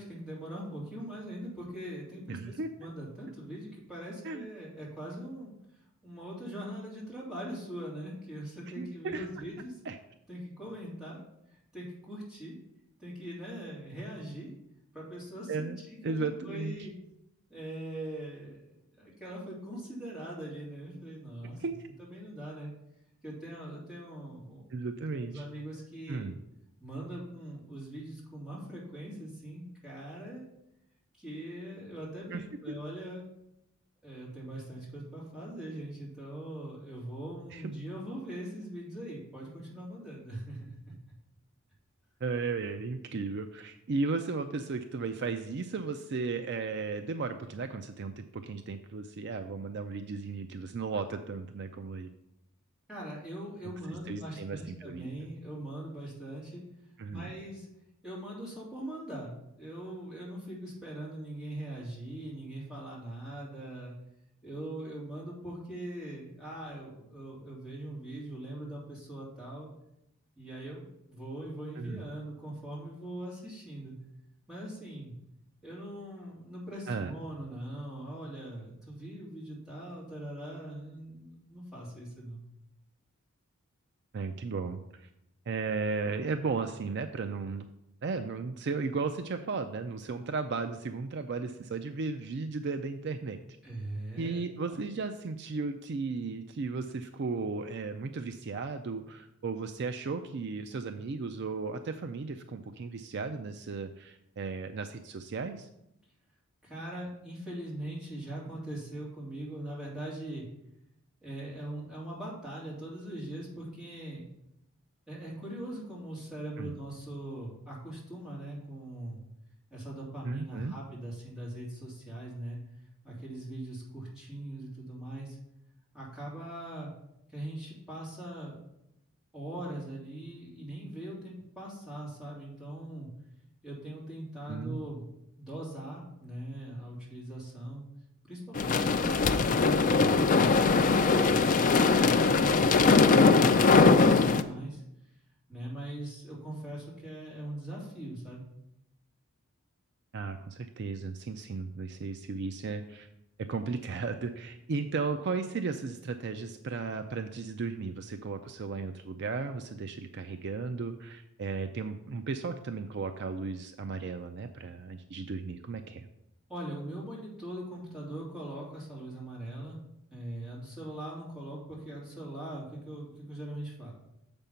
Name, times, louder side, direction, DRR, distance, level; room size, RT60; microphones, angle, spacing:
voice 1, 0.0-5.5 6.0-9.8 10.3-11.2 11.7-12.5 13.0-14.5 14.9-16.9 17.5-21.6 22.0-22.7 23.2-24.7 25.1-26.3 26.8-30.4 31.2-33.2 34.0-40.9 52.9-56.6 57.1-57.7 58.0-63.9 64.4-69.7 70.4-73.9 74.5-75.1 75.6-82.4 93.6-94.8 106.6-110.5 111.2-114.2 115.1-119.2 119.7-122.6 123.0-125.4 125.9-126.9 127.3-128.6 129.3-133.1 133.6-135.1 135.4-137.8 138.3-139.1 139.6-141.5 142.3-144.8 145.5-148.4 166.5-169.8 170.1-173.9, right 1 dB, ahead, -7 dB, 2.9 m, -41 dB
voice 2, 2.3-2.7 4.2-4.5 8.8-9.3 9.9-10.0 15.5-16.7 21.6-21.7 24.7-25.4 26.1-26.4 32.3-32.4 37.5-37.6 42.2-52.1 54.1-55.1 57.0-57.3 71.8-72.0 76.9-77.1 84.1-85.1 85.5-87.7 88.0-93.4 94.2-105.7 116.6-116.8 120.2-120.7 134.5-134.8 150.1-153.1 153.5-166.1, right 4 dB, 50° right, 7 dB, 0.4 m, -35 dB
sound 1, 138.6-144.4, left 4 dB, 35° left, 0.4 m, -22 dB
7.2 x 5.3 x 5.7 m, 0.83 s
head